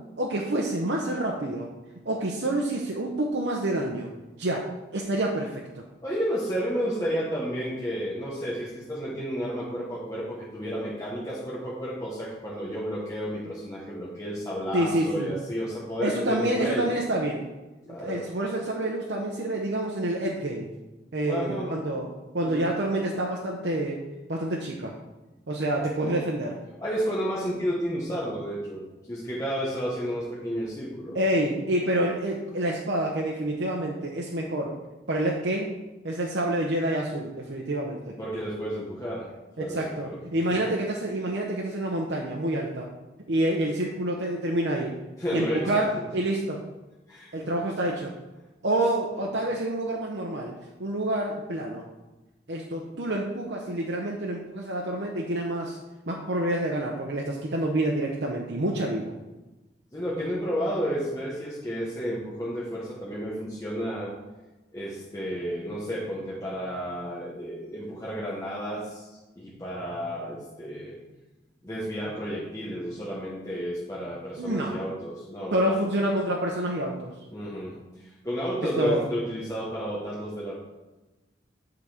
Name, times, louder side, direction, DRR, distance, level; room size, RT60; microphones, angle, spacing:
voice 1, 0.2-1.7 2.1-4.1 4.4-5.6 14.7-15.4 16.0-17.5 18.0-20.7 21.1-22.1 22.3-24.0 24.3-24.9 25.5-26.6 31.1-34.7 35.1-35.7 36.0-38.1 39.6-42.9 43.3-45.0 45.3-46.6 47.3-48.1 48.6-50.5 50.8-51.8 52.5-55.8 56.1-59.1 74.4-74.7 75.5-77.1 78.6-79.1, right 1 dB, 70° right, -1 dB, 0.9 m, -28 dB
voice 2, 6.0-17.0 17.8-18.3 21.2-21.7 22.4-22.6 26.8-31.2 38.1-39.3 39.6-40.2 45.2-45.8 47.1-47.5 59.9-64.1 64.7-69.1 69.4-71.0 71.6-75.8 77.3-80.6, equal, 20° left, -7 dB, 1.3 m, -32 dB
9.7 x 4.0 x 5.0 m, 1.1 s
head